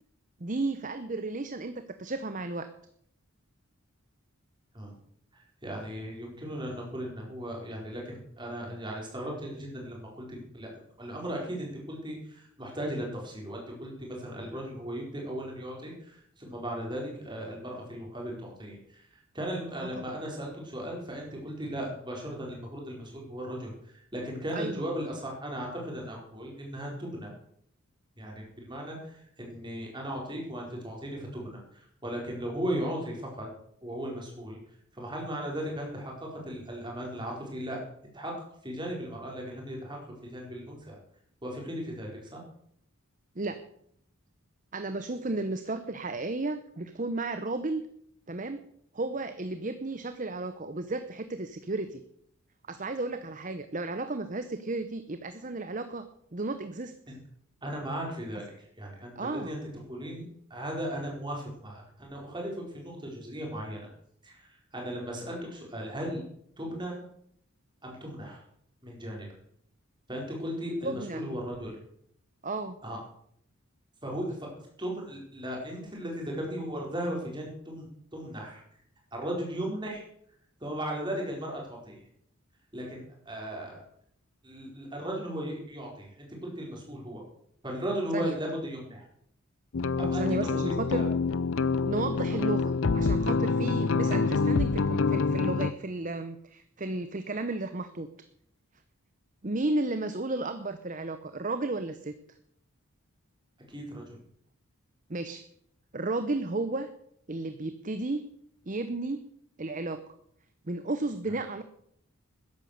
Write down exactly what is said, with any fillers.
دي في قلب الريليشن انت بتكتشفها مع الوقت. آه. يعني يمكننا أن نقول إنه هو يعني لكن أنا يعني استغربت جدًا لمّا قُلتِ ال لأ الأمر أكيد أنتِ قُلتِ محتاج إلى التفصيل، وأنتِ قُلتِ مثلًا الرجل هو يبدأ أولًا يعطي، ثم بعد ذلك آآ المرأة في المقابل تعطيه. كان الم آه لمّا طبعًا. أنا سألتِك سؤال فأنتِ قُلتِ لأ مباشرةً المفروض المسؤول هو الرجل، لكن كان أيوه. الجواب الأصح أنا أعتقد أن أقول إنها تُبنى. يعني بالمعنى إني أنا أعطيك وأنتِ تعطيني فتُبنى، ولكن لو هو يعطي فقط وهو المسؤول، فهل معنى ذلك هل تحققت ال الأمان العاطفي؟ لأ، اتحقق في جانب المرأة لكن لم يتحقق في جانب الأنثى، توافقيني في ذلك صح؟ لأ، أنا باشوف إن الstart الحقيقية بتكون مع الراجل تمام، هو اللي بيبني شكل العلاقة، وبالذات في حتة الsecurity. أصل عايزة أقول لك على حاجة، لو العلاقة ما فيهاش security يبقى أساسًا العلاقة do not exist. أنا معاك في أص ذلك، يعني أن الذي أنتِ آه. تقولين هذا أنا موافق معك، أنا أخالفِك في نقطة جزئية معينة. أنا لمّا سألتِك سؤال هل تُبنى أم تُمنح من جانب؟ فأنتِ قُلتِ المسؤول تُبنى. هو الرجل. آه. آه. فهو ف تُم لا أنتِ الذي ذكرتيه هو الذهب في جانب تُم تُمنح، الرجل يمنح ثم بعد ذلك المرأة تعطيه، لكن آآ ال الرجل هو ي يعطي، أنتِ قُلتِ المسؤول هو، فالرجل هو ثانية. لابد يمنح. أم أنتِ ثانية بس عشان تقولين خاطر نوضّح اللغة، عشان خاطر في misunderstanding في الك في ال في اللغا في ال في ال في الكلام اللي محطوط. مين اللي مسؤول الأكبر في العلاقة، الراجل والّا الست؟ أكيد رجل. ماشي، الراجل هو اللي بيبتدي يبني العلاقة، من أُسُس بناء نعم. علا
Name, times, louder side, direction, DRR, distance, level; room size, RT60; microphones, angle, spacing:
voice 1, 0.4-2.7 19.8-19.9 24.5-24.8 43.4-43.6 44.7-47.8 48.3-48.6 48.9-52.0 52.7-56.1 56.3-56.9 59.2-59.5 70.8-71.2 72.4-72.8 88.1-88.4 90.0-91.0 91.8-98.1 99.4-102.1 105.1-105.5 105.9-106.9 107.3-108.2 108.7-109.2 109.6-110.0 110.7-111.6, right 2 dB, 35° right, 10 dB, 0.8 m, -33 dB
voice 2, 5.3-10.7 11.0-27.3 28.2-33.5 33.8-34.6 34.9-37.8 38.1-38.3 38.6-41.0 41.4-42.4 57.1-57.2 57.6-59.6 59.9-63.9 64.2-66.2 66.6-67.0 67.8-68.4 68.8-69.3 70.1-71.8 72.8-73.0 74.0-74.4 74.8-77.9 78.1-78.6 79.1-80.0 80.6-82.1 82.7-83.8 84.4-87.2 87.6-89.1 90.0-91.1 92.2-92.3 103.7-104.2 111.3-111.4, equal, 20° right, -1 dB, 4.4 m, -37 dB
sound 1, 89.7-95.7, left 4 dB, 60° left, 0.5 m, -26 dB
13.5 x 10.5 x 6.6 m, 0.68 s
head